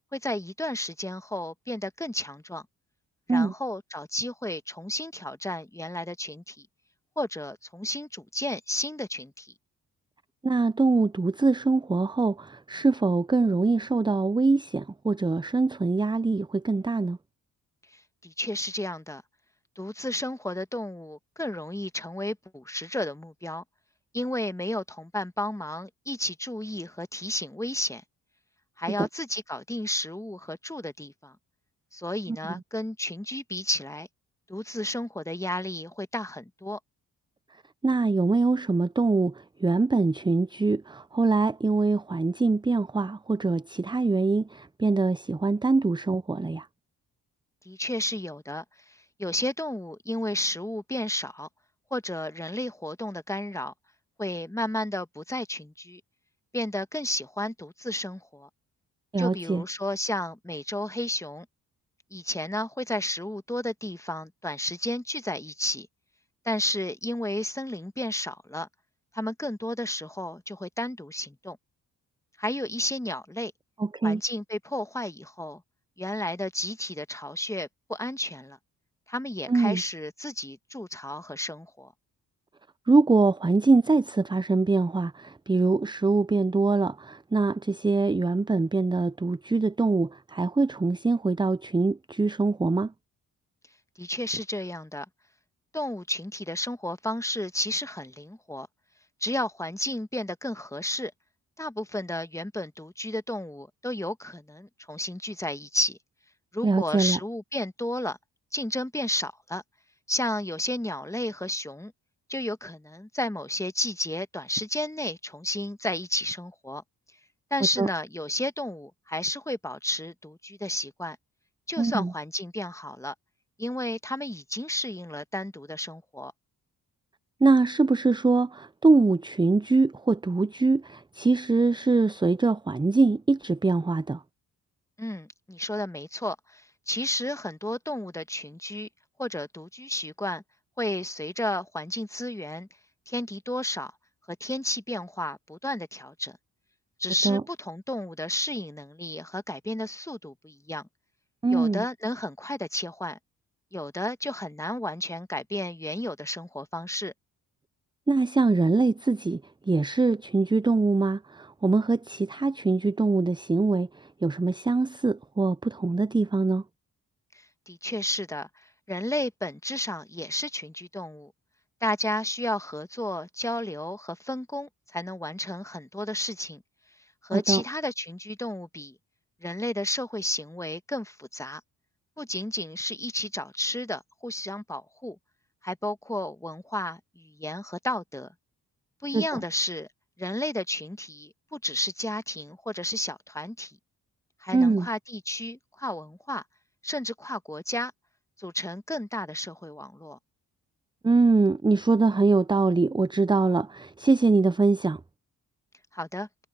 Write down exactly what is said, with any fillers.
会在一段时间后变得更强壮，然嗯，后找机会重新挑战原来的群体，或者重新组建新的群体。那动物独自生活后，是否更容易受到危险或者生存压力会更大呢？的确是这样的，独自生活的动物更容易成为捕食者的目标，因为没有同伴帮忙一起注意和提醒危险，还是的，要自己搞定食物和住的地方。所以呢，嗯，跟群居比起来，独自生活的压力会大很多。那有没有什么动物原本群居，后来因为环境变化或者其他原因变得喜欢单独生活了呀？的确是有的，有些动物因为食物变少或者人类活动的干扰，会慢慢的不再群居，变得更喜欢独自生活。就比如了解，说像美洲黑熊，以前呢会在食物多的地方短时间聚在一起，但是因为森林变少了，它们更多的时候就会单独行动。还有一些鸟类，环，OK。境被破坏以后，原来的集体的巢穴不安全了，它们也开嗯，始自己筑巢和生活。如果环境再次发生变化，比如食物变多了，那这些原本变得独居的动物还会重新回到群居生活吗？的确是这样的，动物群体的生活方式其实很灵活，只要环境变得更合适，大部分的原本独居的动物都有可能重新聚在一起。如果了解了，食物变多了，竞争变少了，像有些鸟类和熊就有可能在某些季节短时间内重新在一起生活。但好的，是呢，有些动物还是会保持独居的习惯，就算嗯，环境变好了。因为它们已经适应了单独的生活。那是不是说动物群居或独居其实是随着环境一直变化的？嗯，你说的没错。其实很多动物的群居或者独居习惯会随着环境资源、天敌多少和天气变化不断的调整，只好的，是不同动物的适应能力和改变的速度不一样，有嗯。的能很快的切换，有的就很难完全改变原有的生活方式。那像人类自己也是群居动物吗？我们和其他群居动物的行为有什么相似或不同的地方呢？的确是的，人类本质上也是群居动物，大家需要合作、交流和分工，才能完成很多的事情。和其好的，他的群居动物比，人类的社会行为更复杂，不仅仅是一起找吃的、互相保护，还包括文化、语言和道德。不一样是的，的是，人类的群体不只是家庭或者是小团体，还能嗯，跨地区、跨文化，甚至跨国家，组成更大的社会网络。嗯，你说的很有道理，我知道了，谢谢你的分享。好的，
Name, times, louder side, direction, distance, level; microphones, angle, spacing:
voice 1, 0.1-2.6 3.3-6.7 7.2-9.5 17.9-19.2 19.8-23.6 24.1-28.0 28.8-31.3 31.9-34.1 34.5-36.8 47.6-51.5 51.9-53.7 54.2-56.0 56.5-58.5 59.2-61.4 62.1-65.9 66.4-68.7 69.1-71.6 72.4-73.5 74.0-75.6 76.0-78.6 79.1-81.9 94.0-95.0 95.7-98.7 99.2-101.1 101.6-106.0 106.5-108.2 108.5-109.6 110.1-111.9 112.3-116.8 117.5-121.2 121.7-123.1 123.6-126.3 135.0-138.9 139.2-140.4 140.8-142.7 143.1-143.9 144.3-146.4 147.0-150.8 151.5-153.2 153.7-157.1 167.3-171.3 171.8-176.6 177.2-178.9 179.4-181.6 182.2-185.2 185.6-188.3 189.0-189.9 190.2-193.8 194.4-196.4 196.8-197.9 198.4-200.2 205.9-206.3, left 1 dB, 10° left, 1.4 m, -32 dB
voice 2, 10.4-17.2 29.0-29.1 32.3-32.6 37.8-46.7 59.1-59.6 73.8-74.2 79.5-79.8 82.9-92.9 106.6-107.2 117.8-117.9 121.8-122.1 127.4-134.2 147.2-147.4 151.4-151.8 158.1-166.6 177.3-177.6 189.1-189.4 194.5-194.9 201.0-205.0, right 3 dB, 10° right, 0.6 m, -23 dB
supercardioid pair, 55°, 39 cm